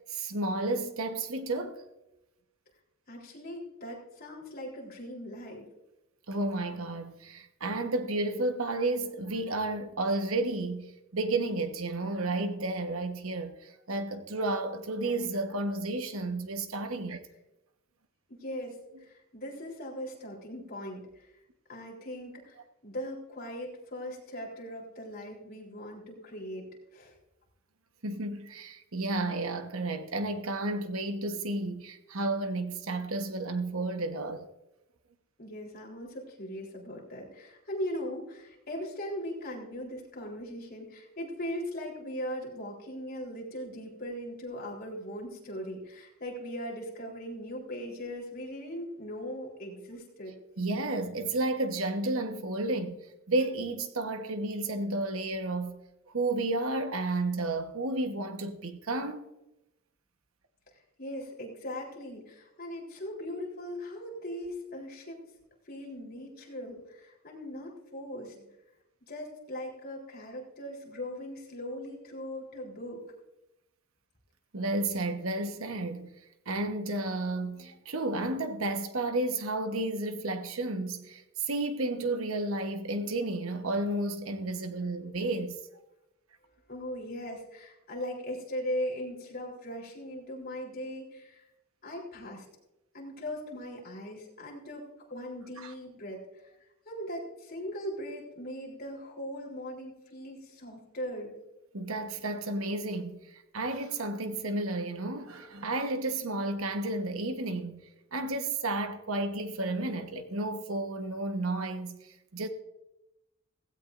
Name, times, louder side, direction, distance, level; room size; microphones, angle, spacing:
voice 1, 0.1-1.8 6.3-17.2 28.0-34.4 50.6-55.8 56.1-59.4 74.5-76.2 76.5-85.6 95.6-95.7 101.7-107.8 108.1-112.0 112.3-112.5, right 2 dB, 80° right, 1.3 m, -32 dB
voice 2, 3.1-5.7 18.3-21.3 21.7-26.6 26.9-27.2 35.4-50.3 60.7-65.2 65.7-68.3 69.1-73.0 86.7-91.5 91.8-92.5 92.9-101.3, equal, 45° left, 3.9 m, -39 dB
17.0 x 16.0 x 2.6 m
head